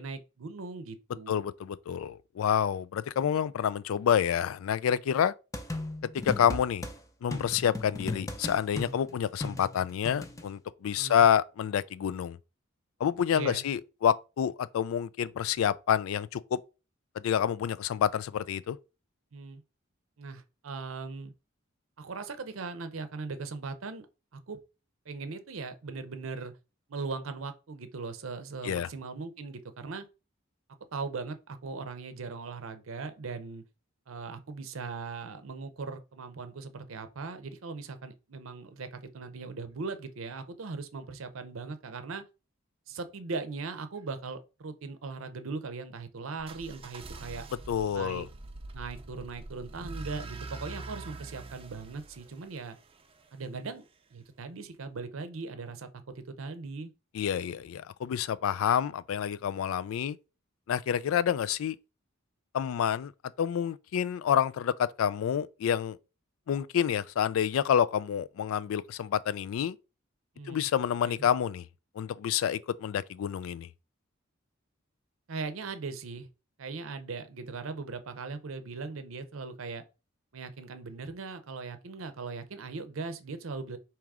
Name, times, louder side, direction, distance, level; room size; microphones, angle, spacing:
voice 1, 0.0-1.4 10.9-11.2 13.3-13.6 19.3-19.6 20.2-21.3 22.0-24.1 24.3-24.6 25.1-26.5 26.9-30.1 30.9-33.6 34.1-42.2 42.9-47.5 47.9-48.2 48.7-52.8 53.3-53.8 54.1-55.9 56.1-56.9 70.4-70.7 71.0-71.3 75.3-76.3 76.6-79.8 80.3-83.8, right 4 dB, 75° right, 0.6 m, -39 dB
voice 2, 1.3-5.3 6.1-6.8 7.2-12.4 13.0-16.6 17.2-18.8 28.6-28.9 47.7-48.3 57.1-60.2 60.7-61.8 62.5-63.1 63.4-66.0 66.5-69.8 70.5-71.6 72.0-73.7, left 8 dB, 85° left, 0.3 m, -28 dB
sound 1, 5.5-6.9 7.3-10.4, left 2 dB, 15° left, 0.6 m, -36 dB
sound 2, 46.4-53.3, right 3 dB, 30° right, 0.5 m, -44 dB
3.6 x 3.0 x 4.7 m
head